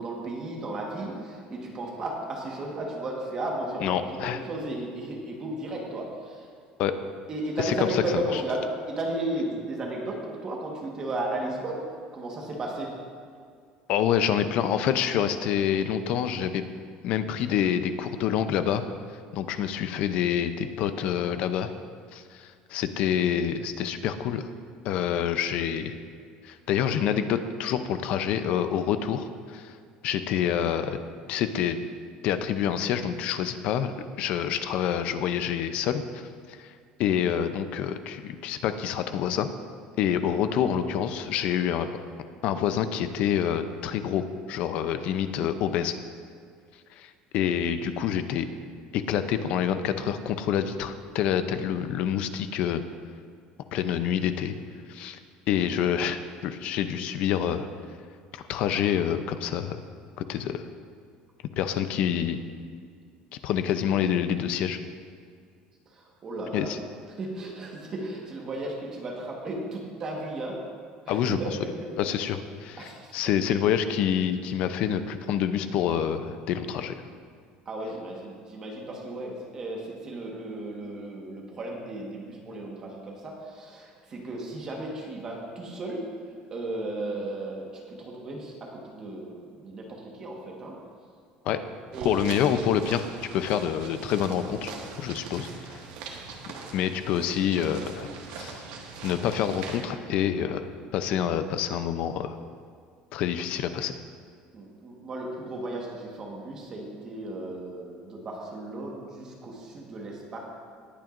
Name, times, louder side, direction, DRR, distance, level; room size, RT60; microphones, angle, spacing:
voice 1, 0.0-6.5 7.3-11.8 12.1-12.9 65.9-66.7 67.2-70.6 71.1-72.1 72.8-73.2 77.6-86.0 86.5-90.8 91.9-92.3 104.5-110.4, right 1 dB, 25° right, -1 dB, 1.4 m, -34 dB
voice 2, 3.8-4.4 6.8-7.0 7.6-8.4 13.9-16.6 17.0-18.8 19.3-21.7 22.1-24.5 24.8-25.9 26.4-29.8 30.0-31.0 31.3-31.8 32.2-36.7 37.0-39.5 40.0-42.0 42.4-46.0 46.9-48.5 48.9-52.8 53.7-54.6 54.9-55.2 55.5-57.7 58.3-59.8 60.2-60.7 61.6-62.4 63.4-64.8 66.5-66.8 71.1-71.6 72.0-77.0 91.4-91.6 92.0-95.8 96.7-98.1 98.4-98.6 99.0-100.6 100.9-102.4 103.1-104.0, left 9 dB, 45° left, 10 dB, 0.6 m, -27 dB
sound 1, 91.9-99.8, right 4 dB, 85° right, 1.7 m, -41 dB
19.5 x 8.9 x 2.6 m, 2.1 s
cardioid pair, 180°, 3 cm